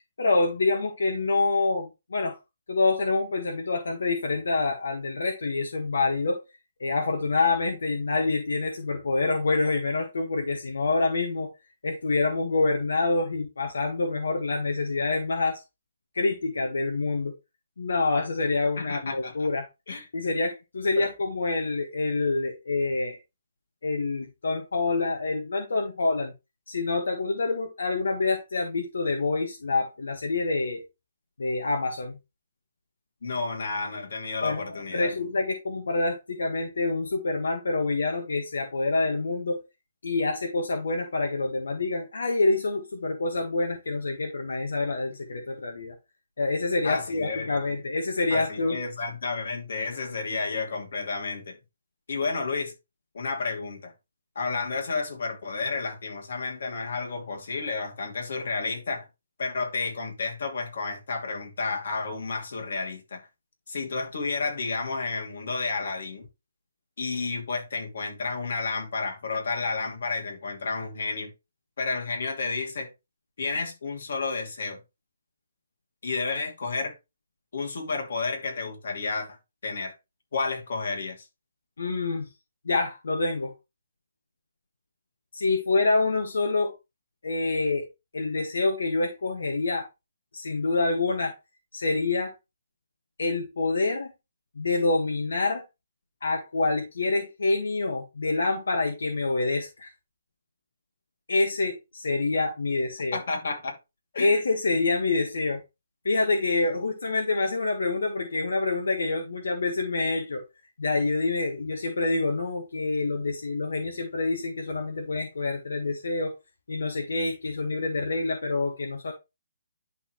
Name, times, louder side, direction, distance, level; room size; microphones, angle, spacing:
voice 1, 0.2-2.4 2.7-6.4 6.8-11.5 11.8-15.6 16.1-17.3 17.8-19.7 20.1-23.2 23.8-26.3 26.7-30.8 31.4-32.2 34.4-39.6 40.0-46.0 46.4-48.8 81.8-82.3 82.6-83.5 85.3-86.7 87.2-87.9 88.1-89.9 90.3-91.3 91.7-92.3 93.2-94.1 94.6-95.6 96.2-99.9 101.3-103.2 104.2-105.6 106.0-110.4 110.8-116.3 116.7-119.1, left 3 dB, 80° left, 1.5 m, -26 dB
voice 2, 18.8-19.5 19.9-20.0 21.0-21.1 33.2-35.1 46.8-47.5 48.3-51.6 52.1-52.7 53.1-53.9 54.3-59.1 59.4-63.2 63.7-66.3 67.0-71.3 71.8-72.9 73.4-74.8 76.0-76.9 77.5-79.4 79.6-79.9 80.3-81.3 103.1-103.8 104.1-104.3, left 4 dB, 60° left, 2.6 m, -31 dB
11.0 x 4.1 x 3.1 m
hypercardioid pair, 165°, 0 cm